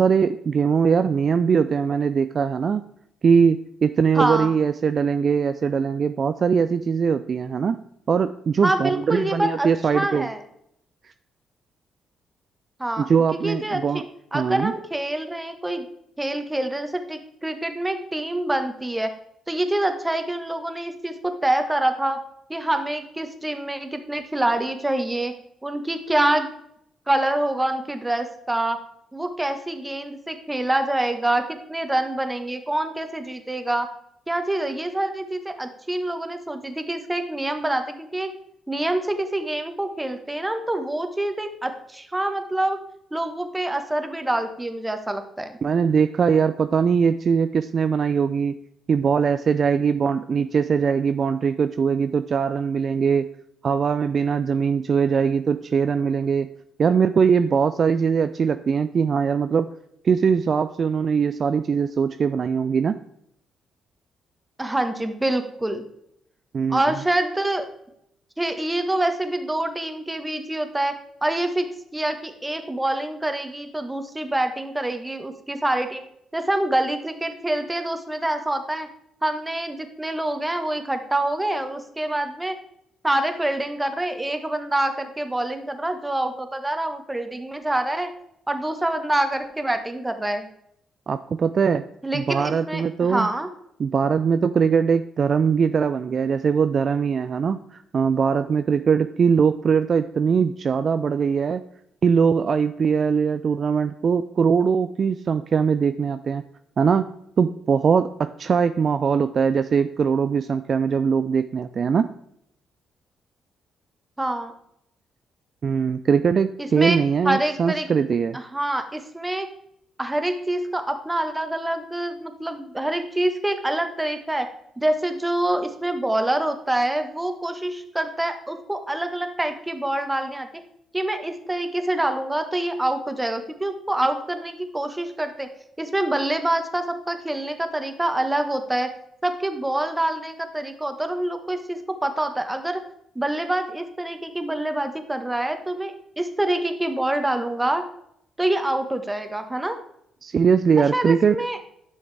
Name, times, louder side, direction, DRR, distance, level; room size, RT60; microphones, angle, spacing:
voice 1, 0.0-2.8 3.2-7.8 8.1-10.3 13.0-14.0 14.3-14.7 45.6-48.6 48.9-53.3 53.6-56.5 56.8-59.7 60.0-63.0 66.5-66.8 91.1-91.9 92.1-93.3 93.8-101.6 102.0-106.4 106.8-107.1 107.4-112.1 115.6-118.4 150.2-151.4, right 6 dB, 50° right, 11 dB, 0.3 m, -21 dB
voice 2, 4.1-4.5 8.6-9.7 9.9-10.4 12.8-13.1 13.4-14.0 14.3-15.9 16.2-19.1 19.5-22.2 22.5-25.3 25.6-26.5 27.1-28.8 29.1-33.9 34.3-38.3 38.7-42.8 43.1-45.6 64.6-65.8 66.7-67.7 68.4-70.9 71.2-71.7 71.9-76.0 76.3-78.9 79.2-82.5 83.0-88.1 88.5-90.5 92.0-93.5 114.2-114.5 116.6-117.0 117.2-117.9 118.3-119.5 120.0-124.5 124.8-130.5 130.9-135.5 135.8-138.9 139.2-142.8 143.1-147.8 148.4-149.8 150.9-151.6, right 1 dB, 15° right, 7 dB, 1.3 m, -26 dB
10.5 x 6.3 x 3.4 m, 0.73 s
hypercardioid pair, 40°, 0 cm